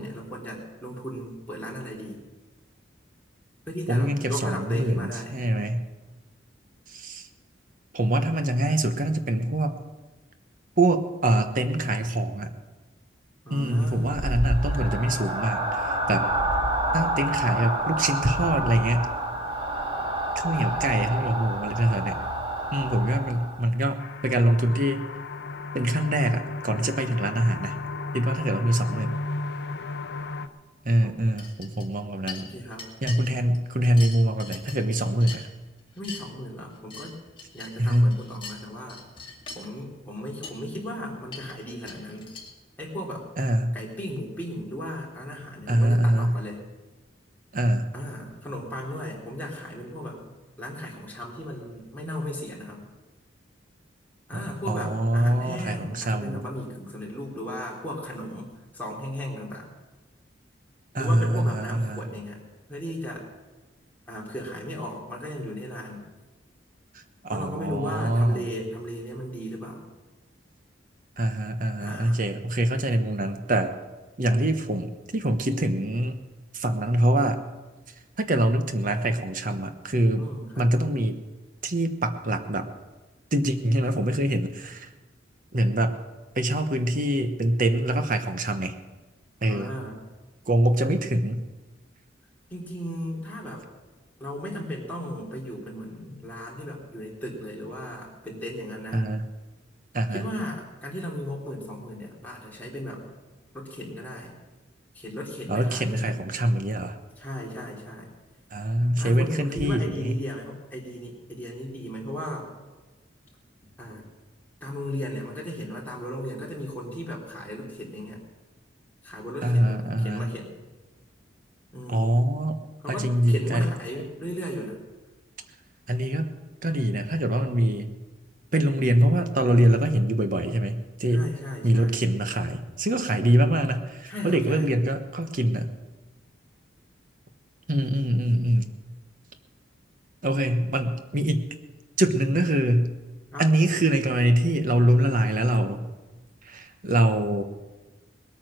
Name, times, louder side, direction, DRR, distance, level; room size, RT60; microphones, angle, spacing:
voice 1, 0.0-2.2 3.7-5.3 13.5-14.2 31.0-31.2 32.4-32.9 36.0-37.2 37.5-39.0 39.5-42.3 42.8-43.3 43.7-46.6 47.9-50.2 50.6-52.9 54.3-59.7 61.0-62.4 62.7-63.3 64.1-66.0 67.3-69.9 71.8-72.2 80.2-80.7 89.4-90.0 92.5-93.6 94.2-99.1 100.1-103.0 103.5-104.3 104.9-106.2 107.2-108.1 109.0-112.5 113.8-114.0 114.6-118.2 119.0-120.6 121.7-122.2 122.8-124.8 131.1-132.0 134.1-134.8 143.3-143.5, equal, 10° left, -4 dB, 3.6 m, -36 dB
voice 2, 3.9-5.9 6.9-7.3 7.9-9.8 10.8-12.5 13.5-16.3 16.9-19.1 20.3-22.2 22.7-25.0 25.7-27.8 28.1-29.2 30.8-32.5 33.0-35.5 37.8-38.2 43.4-43.7 45.7-46.4 47.5-47.9 54.3-56.4 60.9-62.0 66.9-68.5 71.2-73.7 74.2-76.2 76.5-77.4 78.2-80.3 80.6-81.2 81.6-82.7 83.3-84.9 85.5-85.9 86.3-88.7 89.4-89.7 90.5-91.5 98.9-99.2 99.9-100.2 105.5-107.0 108.5-110.2 119.4-120.3 121.9-122.6 122.9-123.7 125.9-126.3 126.6-127.9 128.5-131.3 131.6-135.7 137.7-138.7 140.2-141.5 142.0-143.0 143.4-145.9 146.4-147.4, right 1 dB, 45° right, 8 dB, 1.1 m, -24 dB
sound 1, 13.7-23.7, right 1 dB, 30° right, 2.3 m, -28 dB
sound 2, 24.0-30.5, left 3 dB, 60° left, 0.7 m, -34 dB
sound 3, 31.4-32.0 32.3-33.2 33.5-35.7 36.0-36.2 36.6-38.6 38.9-39.7 40.2-40.3 40.4-40.6 41.2-42.5, left 4 dB, 30° left, 2.1 m, -41 dB
19.5 x 9.1 x 6.5 m, 1.2 s
head